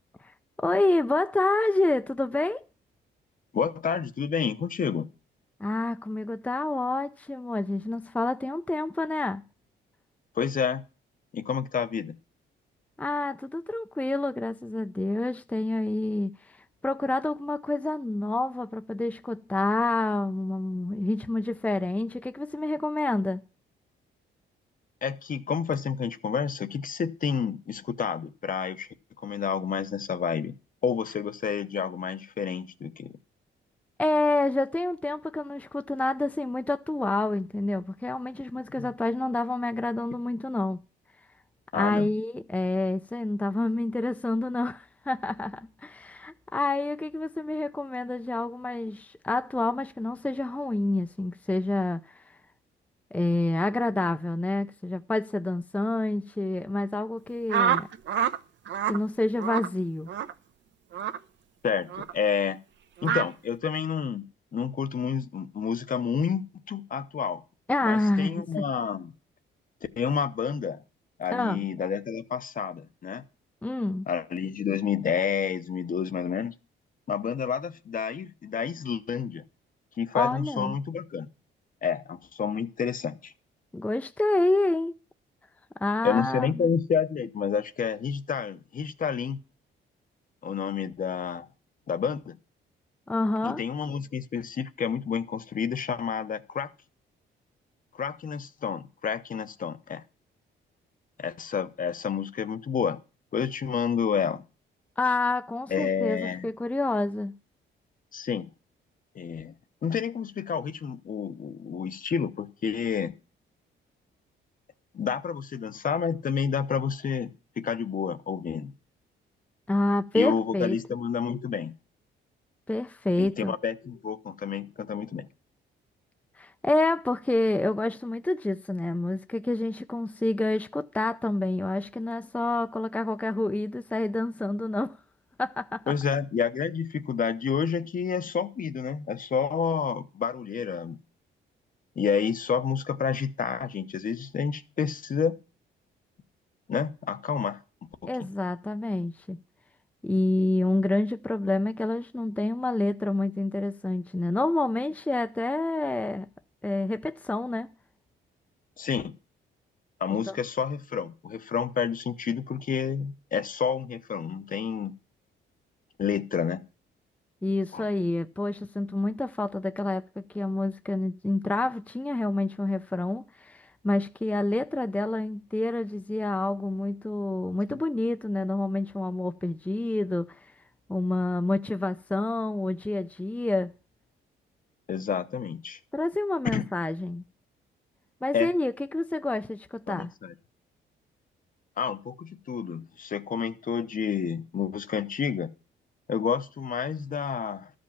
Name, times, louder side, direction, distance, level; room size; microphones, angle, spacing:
voice 1, 0.6-2.6 5.6-9.4 13.0-16.3 16.8-23.4 34.0-40.8 41.7-52.2 53.1-57.9 58.9-60.1 67.7-68.6 71.3-71.7 73.6-74.1 80.1-80.7 83.7-84.9 85.8-86.7 93.1-93.6 105.0-107.3 119.7-120.8 122.7-123.5 126.4-135.0 135.4-135.9 148.1-149.4 150.0-156.3 156.6-157.7 160.3-160.4 167.4-180.4 180.9-183.7 185.9-187.2 188.2-190.1, left 2 dB, 5° left, 0.5 m, -28 dB
voice 2, 3.5-5.1 10.4-10.8 11.3-12.2 25.0-28.9 29.2-30.5 30.8-33.1 38.8-38.9 41.7-42.1 61.6-62.6 63.0-64.3 64.5-67.4 67.8-69.1 70.0-70.8 71.2-73.2 74.1-76.5 77.1-79.4 80.0-81.3 81.8-83.3 86.0-89.4 90.4-91.5 91.9-92.4 93.4-96.7 97.9-100.0 101.2-103.0 103.3-104.4 105.7-106.5 108.1-108.5 109.1-109.5 109.8-113.1 114.9-118.7 120.1-121.7 123.2-125.3 135.9-141.0 142.0-145.3 146.7-147.6 148.0-148.1 158.8-159.1 160.0-164.9 166.0-166.6 167.7-167.8 177.7-177.8 184.9-185.8 186.5-186.6 188.3-188.5 189.9-190.3 191.8-195.5 196.1-197.7, left 7 dB, 45° left, 0.8 m, -29 dB
sound 1, 57.5-58.4 58.7-59.0 59.4-59.7 60.1-60.3 60.9-61.2 61.9-62.1 63.0-63.3, right 9 dB, 65° right, 0.8 m, -26 dB
13.0 x 5.2 x 7.0 m
cardioid pair, 90°, 20 cm